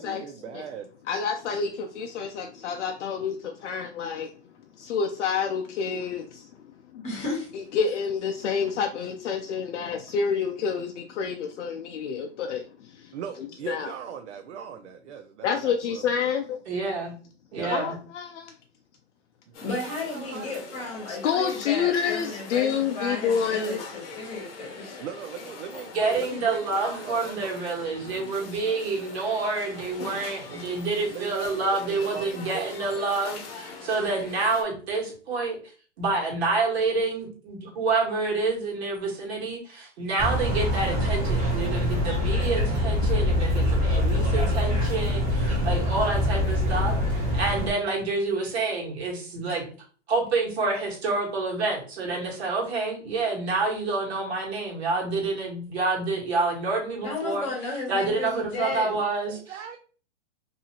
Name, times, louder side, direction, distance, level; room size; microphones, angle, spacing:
voice 1, 0.0-0.9 13.1-16.3 17.5-17.8 19.5-20.7 25.0-27.6 28.1-28.5 30.5-32.3 32.5-32.7 59.3-59.8, right 8 dB, 80° right, 0.5 m, -39 dB
voice 2, 1.1-4.3 4.8-6.5 6.9-7.1 7.5-13.9 15.4-16.6 17.6-18.5 21.1-23.8 28.1-28.2, left 6 dB, 75° left, 0.5 m, -28 dB
voice 3, 7.0-7.5 17.5-17.6 19.6-25.0 57.0-59.0, left 3 dB, 20° left, 1.1 m, -34 dB
voice 4, 16.7-17.1 17.5-18.0 25.9-35.6 36.0-49.6 50.1-57.5 57.9-59.4, right 3 dB, 60° right, 1.4 m, -28 dB
sound 1, 19.5-34.6, left 4 dB, 55° left, 0.8 m, -42 dB
sound 2, 40.2-47.7, equal, 25° right, 1.2 m, -24 dB
2.7 x 2.4 x 2.8 m
hypercardioid pair, 145°, 36 cm